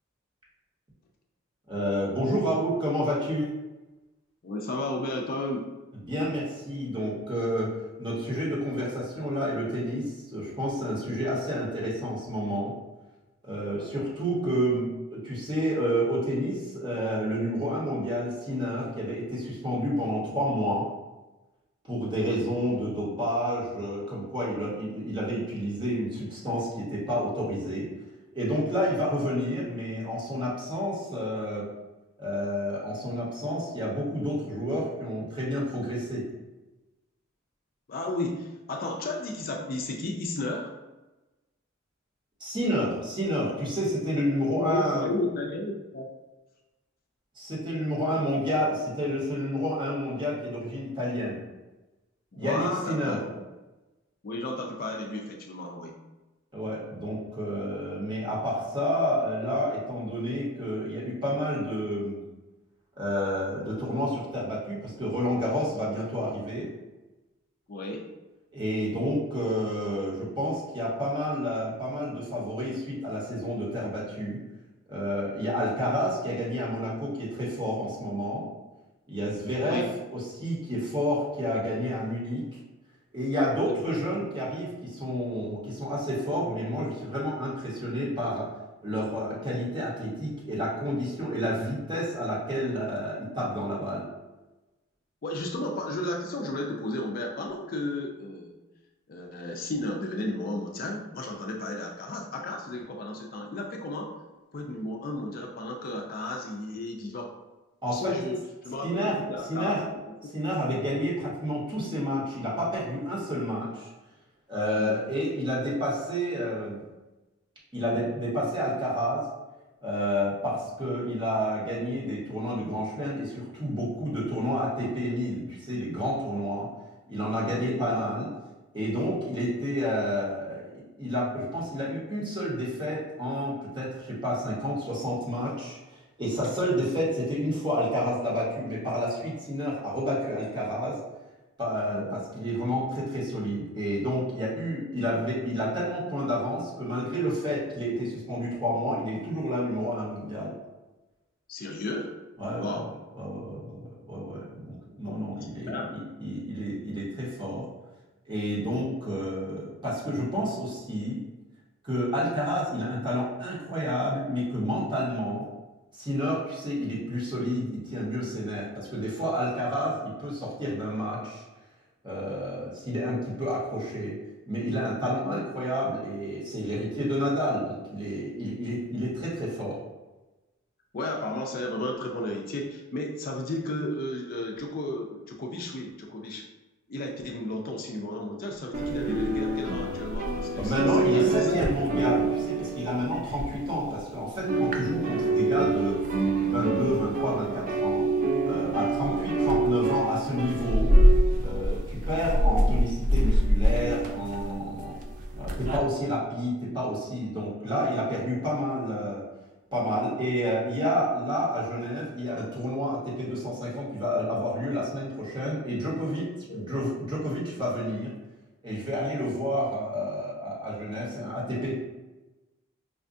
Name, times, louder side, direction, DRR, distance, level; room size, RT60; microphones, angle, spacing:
voice 1, 1.7-3.5 6.1-12.7 13.4-20.9 21.8-27.9 28.3-31.7 32.2-36.2 42.4-45.1 47.4-51.4 52.3-53.2 56.5-62.2 63.0-66.7 68.5-74.4 74.9-78.4 79.1-79.8 80.1-82.4 83.1-88.5 88.8-94.1 107.8-108.2 108.8-109.2 109.5-109.9 110.3-113.9 114.5-116.8 117.7-119.2 119.8-126.7 127.1-128.3 128.7-141.0 141.6-150.5 152.4-157.7 158.3-161.2 161.8-165.5 165.9-171.4 172.0-174.2 174.5-179.8 190.6-196.0 196.4-198.0 198.4-200.9 201.4-205.0 205.4-209.2 209.7-216.3 216.5-218.1 218.6-221.7, equal, 25° right, -6 dB, 1.1 m, -30 dB
voice 2, 4.4-5.7 13.7-14.1 22.2-22.5 29.2-29.3 37.9-40.7 44.6-46.1 52.3-53.4 54.2-55.9 67.7-68.1 79.6-79.9 83.6-83.8 95.2-98.6 99.1-104.1 104.5-107.3 107.9-109.8 114.7-115.0 127.6-128.1 141.9-142.1 151.5-152.1 152.6-152.9 155.0-155.2 155.6-155.9 175.2-175.4 180.9-186.5 186.9-191.6 194.9-195.1 199.0-199.3 216.5-216.7 219.2-219.3, left 1 dB, 45° left, 1 dB, 0.4 m, -33 dB
sound 1, 188.7-194.1 194.3-205.8, right 1 dB, 40° right, 0.4 m, -25 dB
4.9 x 2.3 x 2.6 m, 1.1 s
head